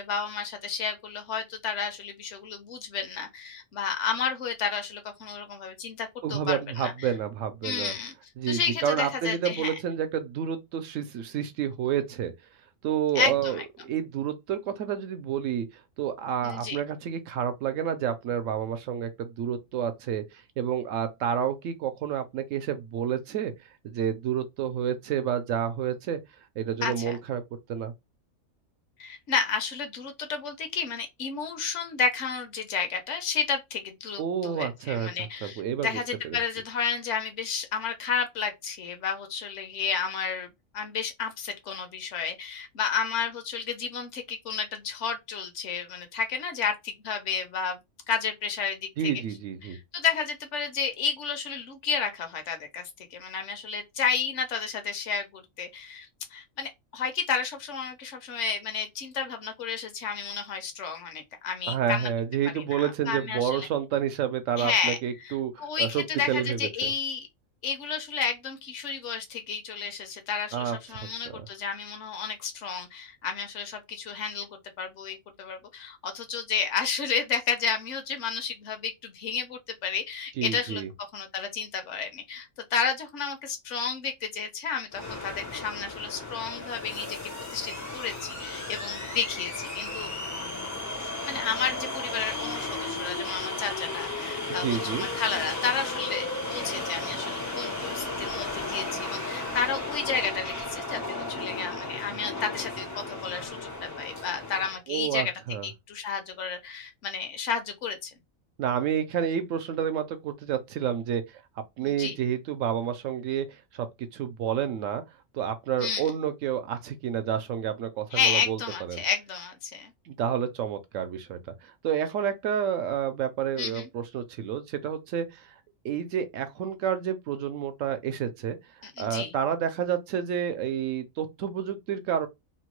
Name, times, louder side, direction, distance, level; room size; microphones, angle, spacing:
voice 1, 0.0-7.1 7.6-8.1 8.4-9.7 13.1-13.6 16.4-16.8 26.8-27.2 29.0-40.5 40.7-47.8 48.1-49.2 49.6-62.1 62.5-63.7 64.6-65.0 65.2-67.3 67.6-74.5 74.8-80.8 81.1-87.2 87.5-90.1 91.2-105.3 105.6-108.1 111.8-112.2 115.8-116.1 118.1-119.9 123.6-123.9 128.8-129.3, left 6 dB, 65° left, 0.9 m, -31 dB
voice 2, 6.2-7.9 8.4-12.3 12.8-15.7 16.0-23.5 23.8-26.2 26.6-27.4 27.7-27.9 34.2-36.0 36.2-36.4 49.0-49.8 61.7-66.9 70.5-71.4 80.4-80.9 94.6-95.1 104.9-105.7 108.6-111.2 111.8-113.9 114.1-115.0 115.3-119.0 120.1-125.5 125.8-128.6 128.8-132.3, right 9 dB, 75° right, 0.9 m, -29 dB
sound 1, 84.9-104.8, left 2 dB, 30° left, 0.3 m, -34 dB
2.9 x 2.1 x 3.0 m
omnidirectional pair, 1.4 m